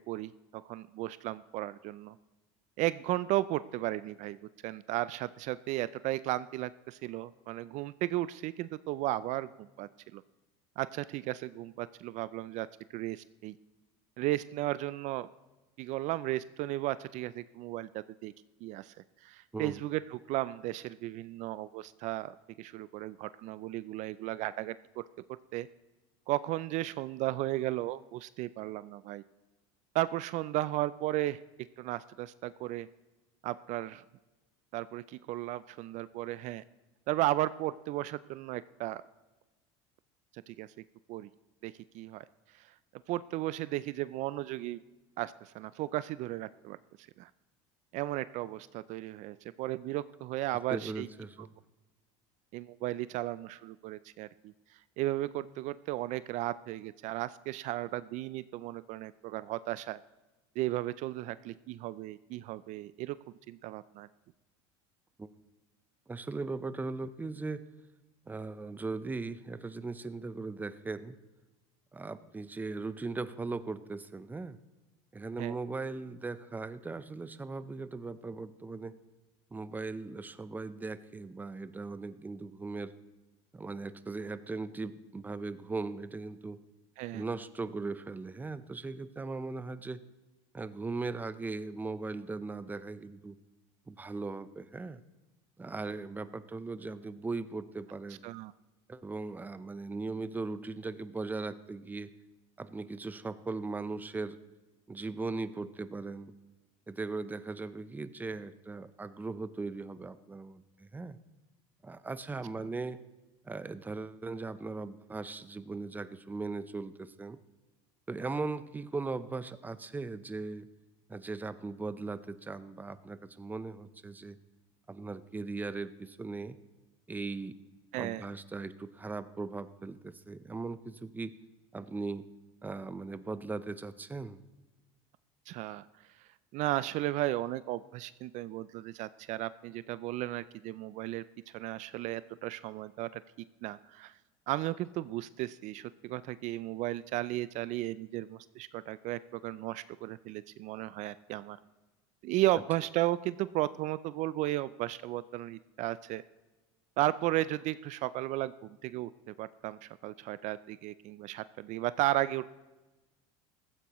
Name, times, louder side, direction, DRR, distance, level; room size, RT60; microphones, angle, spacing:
voice 1, 0.1-2.2 2.8-4.4 4.6-10.2 10.8-12.7 12.9-13.6 14.2-15.3 15.8-18.3 18.6-18.9 19.2-25.0 25.5-25.7 26.3-29.2 29.9-31.4 31.8-32.9 33.4-34.0 34.7-36.6 37.1-39.0 40.5-40.7 41.1-41.3 41.6-42.2 42.5-42.7 43.1-44.8 45.2-47.3 47.9-51.1 51.4-51.5 52.5-54.5 55.0-60.0 60.6-63.2 63.5-64.1 75.4-75.5 87.0-87.2 98.2-98.5 127.9-128.3 135.5-135.9 136.2-143.2 143.6-144.1 144.5-151.6 152.2-156.2 157.0-162.5, right 16 dB, 55° right, 16 dB, 0.4 m, -34 dB
voice 2, 50.7-51.5 65.2-65.3 66.1-67.6 68.3-71.2 71.9-74.6 75.1-79.0 79.5-82.9 83.5-86.6 87.1-90.0 90.5-93.4 93.9-95.0 95.6-98.2 98.9-102.1 102.6-104.4 104.9-106.3 106.9-111.2 111.8-113.0 113.4-117.4 118.1-120.7 121.1-124.4 124.9-126.6 127.1-127.5 128.0-131.3 131.7-132.3 132.6-134.4, right 3 dB, 10° right, 13 dB, 0.7 m, -38 dB
15.0 x 14.5 x 3.0 m, 1.1 s
supercardioid pair, 115°, 15 cm